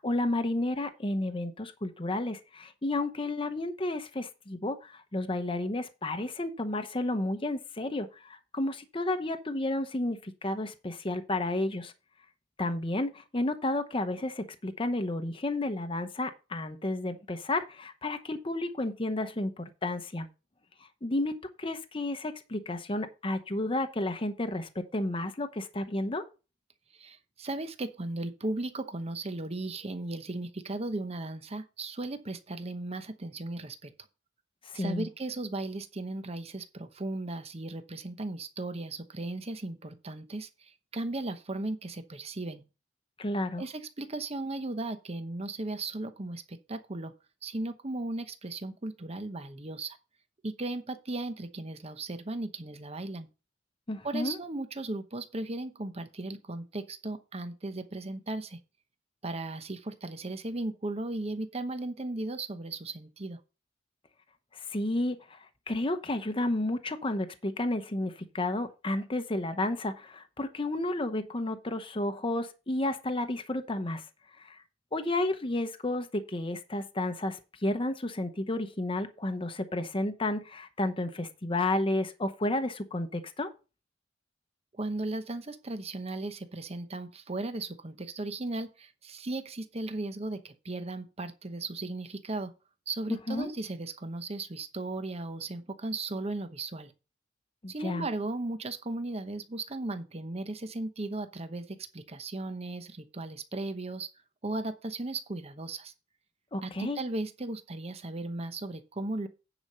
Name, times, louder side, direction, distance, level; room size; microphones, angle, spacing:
voice 1, 0.0-11.9 12.6-20.3 21.0-26.2 34.6-35.1 43.2-43.6 53.9-54.4 64.5-74.0 74.4-74.6 74.9-83.5 93.1-93.5 97.6-98.1 106.5-107.0, left 2 dB, 25° left, 0.8 m, -32 dB
voice 2, 27.0-33.9 34.7-42.6 43.6-47.1 47.4-50.0 50.4-53.3 54.0-58.6 59.2-63.4 84.8-92.5 92.9-96.9 97.7-104.1 104.4-105.9 106.6-109.3, right 2 dB, 30° right, 0.9 m, -36 dB
9.6 x 5.1 x 5.5 m
head